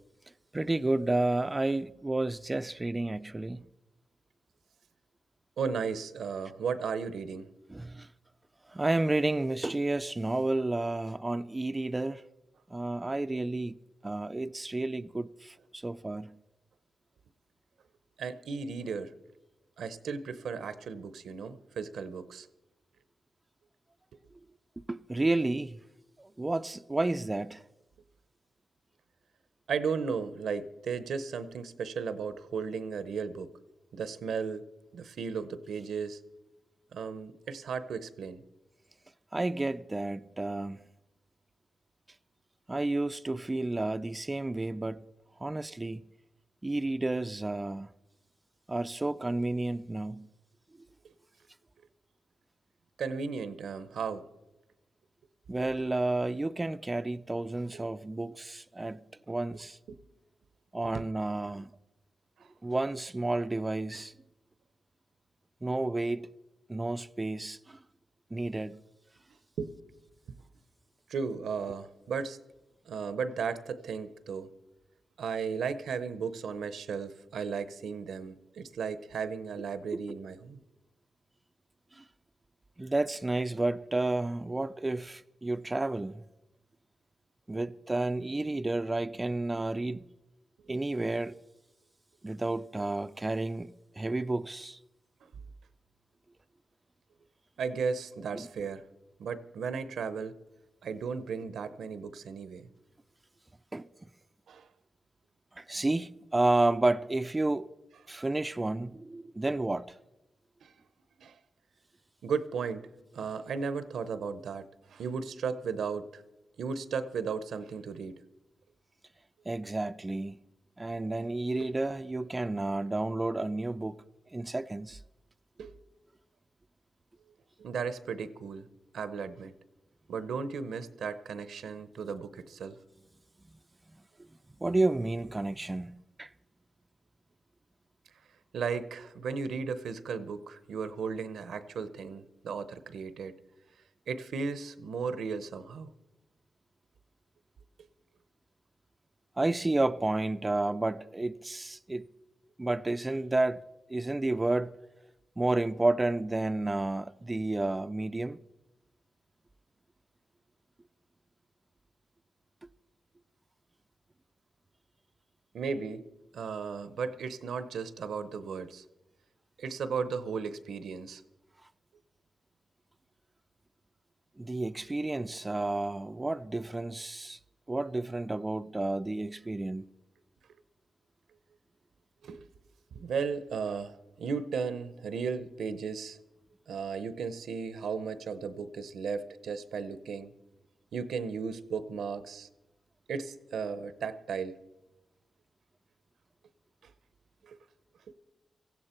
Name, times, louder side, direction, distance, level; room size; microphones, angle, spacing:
voice 1, 0.5-3.6 7.7-8.1 8.7-12.2 12.7-13.8 14.0-16.4 24.9-25.8 26.2-27.6 39.3-40.8 42.7-45.0 45.4-46.0 46.6-47.9 48.7-50.3 55.5-59.8 60.7-61.7 62.6-64.1 65.6-66.3 66.7-67.8 68.3-68.8 79.9-80.0 82.0-82.1 82.8-86.2 87.5-90.1 90.7-91.4 92.2-94.8 98.3-98.5 103.7-103.9 105.6-107.7 108.1-109.8 119.5-120.4 120.8-124.0 124.3-125.0 134.6-136.3 149.4-152.1 152.6-153.6 153.9-154.8 155.4-158.4 174.4-177.4 177.7-179.9, right 2 dB, 20° right, 0.4 m, -31 dB
voice 2, 5.6-7.5 18.2-19.1 19.8-22.5 29.7-33.5 33.9-34.6 34.9-36.2 36.9-38.4 53.0-54.3 57.7-57.8 59.9-60.0 60.9-61.0 62.4-62.5 69.6-69.8 71.1-72.4 72.9-74.5 75.2-80.6 90.6-90.8 97.6-98.8 99.2-100.4 100.8-102.7 104.5-104.7 110.6-110.7 111.2-111.4 112.2-116.2 116.6-118.2 121.6-121.7 125.6-125.7 127.6-128.7 128.9-129.5 130.1-132.8 138.5-143.4 144.1-145.9 165.5-166.1 166.3-168.8 169.6-171.2 182.2-182.5 182.9-186.2 186.7-190.3 190.9-192.5 193.1-194.6 197.4-197.6 198.1-198.2, right 5 dB, 85° right, 0.8 m, -35 dB
16.5 x 15.5 x 4.4 m
cardioid pair, 75°, 0 cm